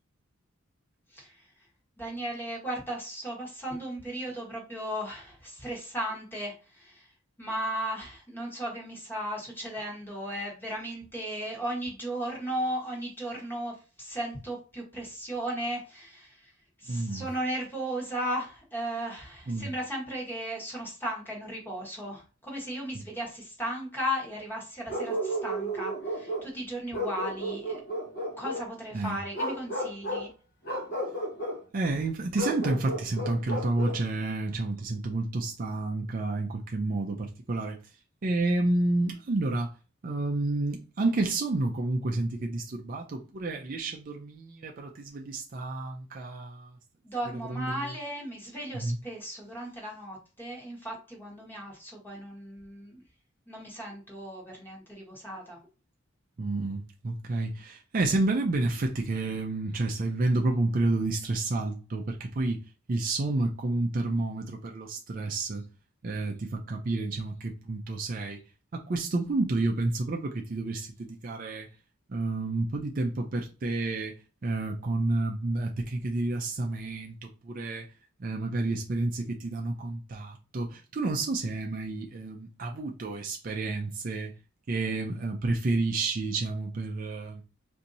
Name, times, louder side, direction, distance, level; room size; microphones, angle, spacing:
voice 1, 1.1-1.5 2.0-7.1 7.4-16.5 16.8-27.8 28.4-30.3 47.0-53.0 53.5-55.6, equal, 10° left, 1.1 m, -36 dB
voice 2, 16.9-17.3 19.5-19.7 28.9-29.2 31.7-37.8 38.2-39.7 40.0-46.8 47.5-47.9 48.7-49.0 56.4-62.6 62.9-65.7 66.0-68.4 68.7-71.7 72.1-74.1 74.4-77.9 78.2-84.3 84.7-87.4, right 2 dB, 40° right, 0.4 m, -30 dB
Bark, 24.9-26.5 26.9-28.7 29.3-30.3 30.6-31.6 32.4-34.0, right 1 dB, 45° left, 0.9 m, -33 dB
4.2 x 2.6 x 2.6 m
head